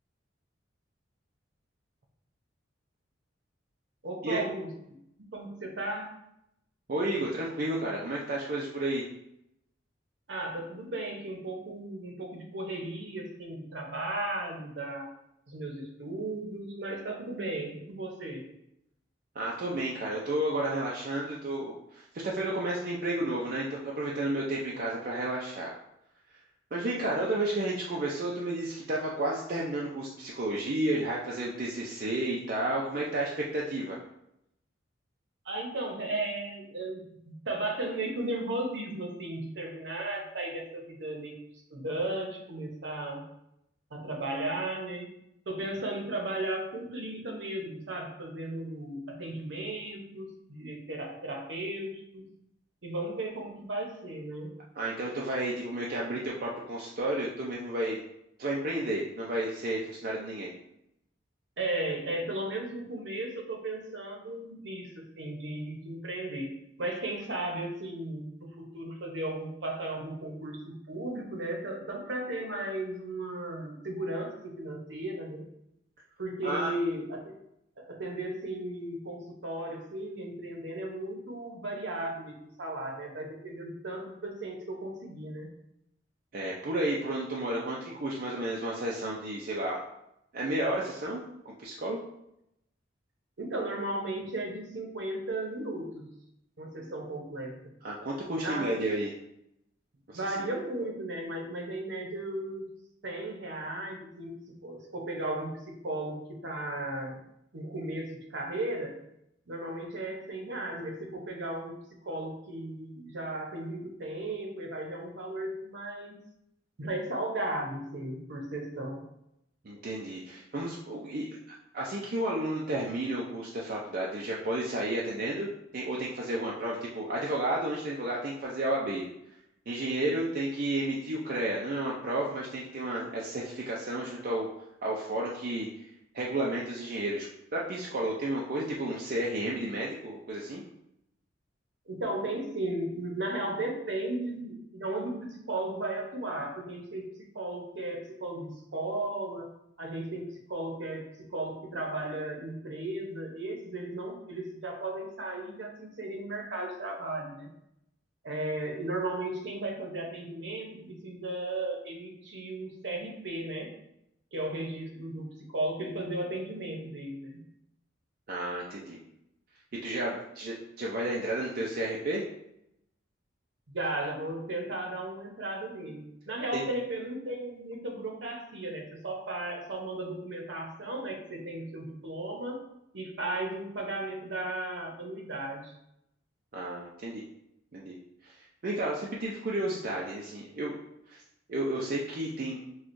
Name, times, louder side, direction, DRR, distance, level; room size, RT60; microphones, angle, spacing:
voice 1, 4.0-4.7 5.3-6.1 10.3-15.1 15.5-18.5 35.4-41.3 41.7-43.2 43.9-45.1 45.5-52.2 52.8-54.6 61.6-66.5 66.8-68.3 68.6-75.4 76.2-77.4 77.8-85.5 93.4-96.1 96.6-97.6 98.4-98.8 100.1-102.7 103.0-107.2 107.5-109.0 109.5-111.7 112.0-116.1 116.8-119.0 141.9-149.5 149.8-157.5 158.2-163.7 164.3-167.4 173.7-182.6 182.9-185.7, right 1 dB, 70° right, 1 dB, 0.8 m, -35 dB
voice 2, 6.9-9.1 19.4-25.7 26.7-34.0 54.8-58.0 58.4-60.5 76.4-76.7 86.3-89.8 90.3-92.0 97.8-99.1 100.1-100.2 119.6-129.0 129.7-134.5 134.8-135.7 136.1-137.3 137.5-140.6 168.3-169.0 169.8-172.2 176.5-176.7 186.5-187.2 187.7-187.9 188.2-188.4 188.6-190.8 191.1-191.2 191.5-192.6, right 1 dB, 50° right, -4 dB, 0.5 m, -32 dB
6.0 x 2.3 x 2.5 m, 0.79 s
head